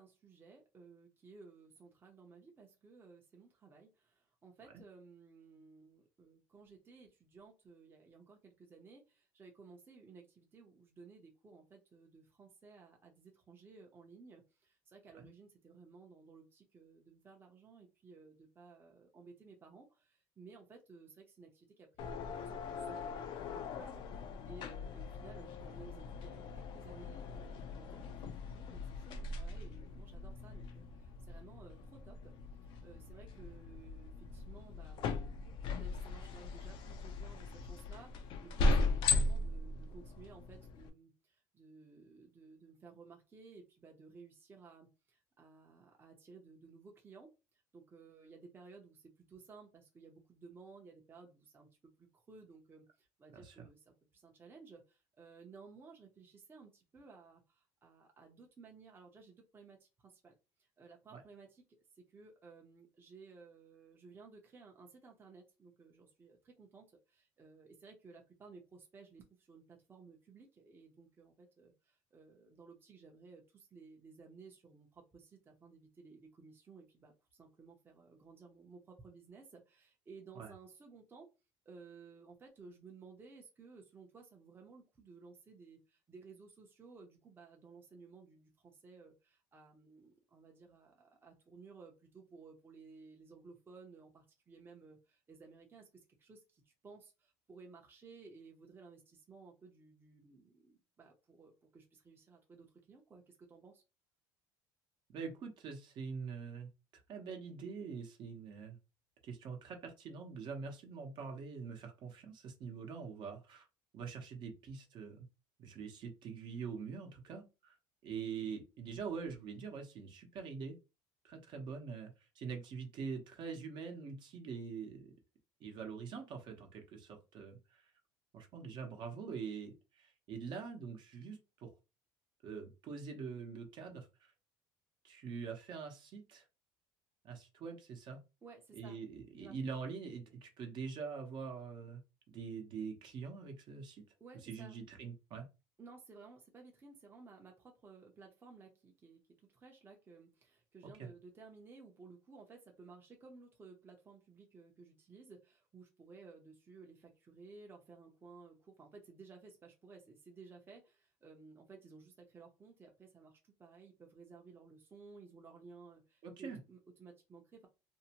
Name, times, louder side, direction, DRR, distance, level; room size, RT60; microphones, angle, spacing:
voice 1, 0.0-24.1 24.5-32.3 32.6-35.1 35.7-51.7 52.0-61.6 62.0-81.3 81.7-95.9 96.2-103.8 138.4-139.0 139.3-139.6 144.2-144.8 145.8-167.7, right 4 dB, 25° right, 1 dB, 0.6 m, -57 dB
sound 1, 22.0-40.9, left 2 dB, 60° left, 0.4 m, -38 dB
voice 2, 105.1-108.8 109.2-113.7 113.9-115.3 115.6-117.8 118.0-120.8 121.2-125.1 125.6-127.8 128.3-131.7 132.4-134.3 135.0-136.4 137.2-138.2 138.7-142.0 142.3-144.0 144.4-145.4 151.0-151.1 166.2-166.6, right 5 dB, 55° right, 4 dB, 0.8 m, -44 dB
2.6 x 2.1 x 2.8 m, 0.28 s
cardioid pair, 115°, 9 cm